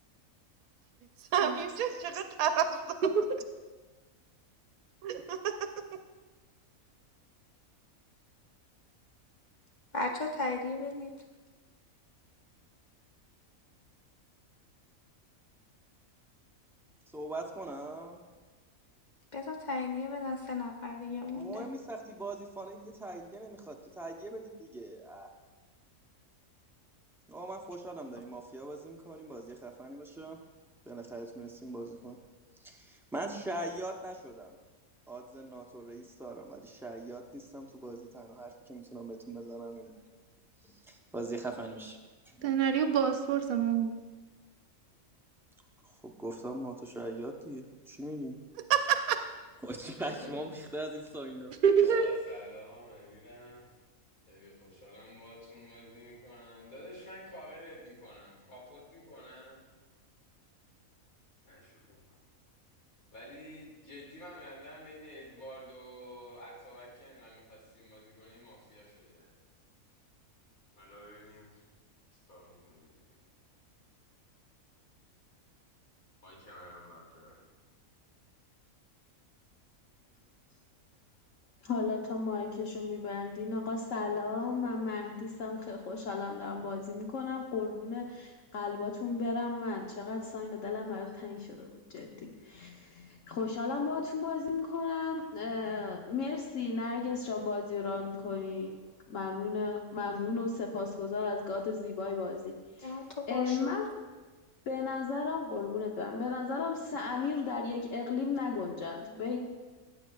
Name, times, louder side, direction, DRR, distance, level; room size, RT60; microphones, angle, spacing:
voice 1, 1.3-2.8 5.0-5.7 48.7-49.2, right 8 dB, 85° right, 8 dB, 1.0 m, -29 dB
voice 2, 9.9-11.1 19.3-21.6 102.8-103.9, left 3 dB, 45° left, 2 dB, 0.6 m, -35 dB
voice 3, 17.1-18.2 21.3-25.3 27.3-30.4 30.9-32.2 32.6-34.5 35.1-39.9 40.6-42.0 42.3-42.4 45.8-48.4 49.6-51.5, right 2 dB, 5° right, 1 dB, 0.4 m, -41 dB
voice 4, 42.4-43.9 51.6-52.2, right 7 dB, 45° right, 5 dB, 0.7 m, -26 dB
voice 5, 49.8-50.4 51.8-53.6 54.3-59.6 61.4-62.2 63.1-69.3 70.8-71.6 72.3-73.1 76.2-77.4, equal, 90° left, -4 dB, 3.0 m, -50 dB
voice 6, 81.6-98.8 99.1-102.5 102.8-102.9 103.3-103.9 104.7-109.4, left 4 dB, 70° left, 1 dB, 1.2 m, -35 dB
16.0 x 7.7 x 2.3 m, 1.3 s
omnidirectional pair, 1.5 m